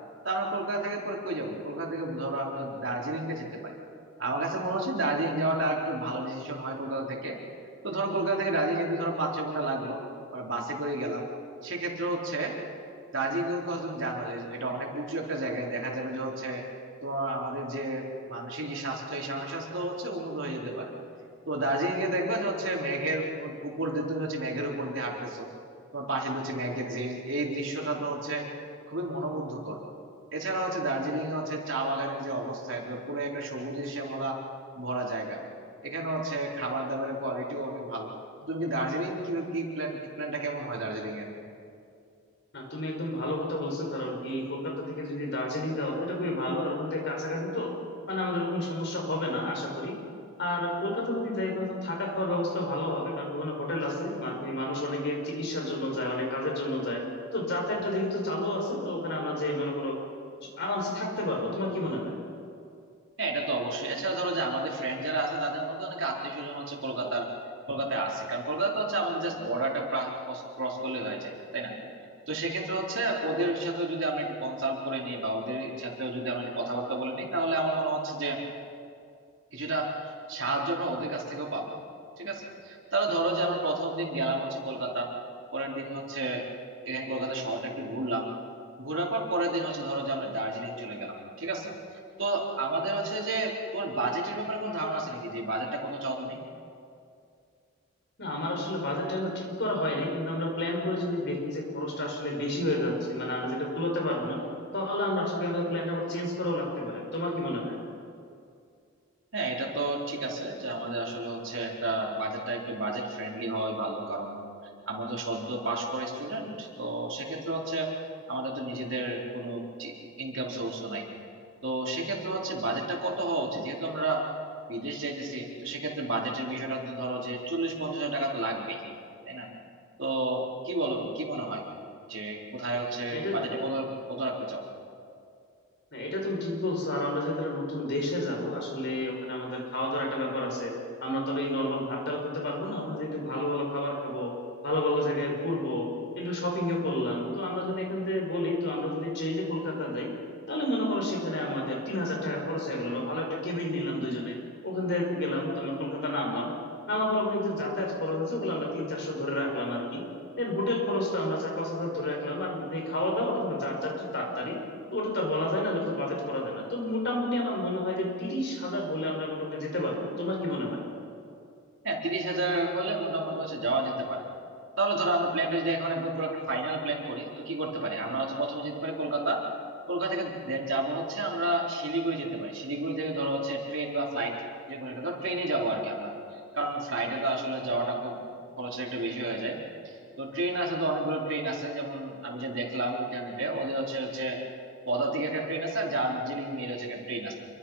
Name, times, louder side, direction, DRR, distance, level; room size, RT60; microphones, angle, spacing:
voice 1, 0.2-3.7 4.2-7.4 7.8-10.0 10.3-11.2 11.6-12.5 13.1-16.6 17.0-20.9 21.5-25.5 25.9-28.5 28.9-29.8 30.3-34.4 34.8-35.4 35.8-38.1 38.4-41.3 63.2-67.3 67.7-71.8 72.3-78.4 79.5-81.7 82.2-85.1 85.5-86.5 86.8-88.3 88.8-91.7 92.2-96.4 109.3-114.4 114.9-117.9 118.3-121.0 121.6-124.2 124.7-128.8 129.2-129.5 130.0-131.6 132.1-134.6 171.8-174.2 174.8-179.4 179.9-184.3 184.7-188.2 188.6-189.6 189.8-194.4 194.8-197.3, right 2 dB, 70° right, -1 dB, 4.4 m, -31 dB
voice 2, 42.5-47.7 48.1-49.9 50.4-57.0 57.3-60.0 60.6-62.1 98.2-104.4 104.7-107.8 133.1-133.3 135.9-140.7 141.0-144.3 144.6-145.9 146.2-150.1 150.5-154.3 154.6-156.5 156.9-160.0 160.4-164.6 164.9-170.8, left 1 dB, 60° left, 0 dB, 6.2 m, -30 dB
28.0 x 24.0 x 5.9 m, 2.4 s
head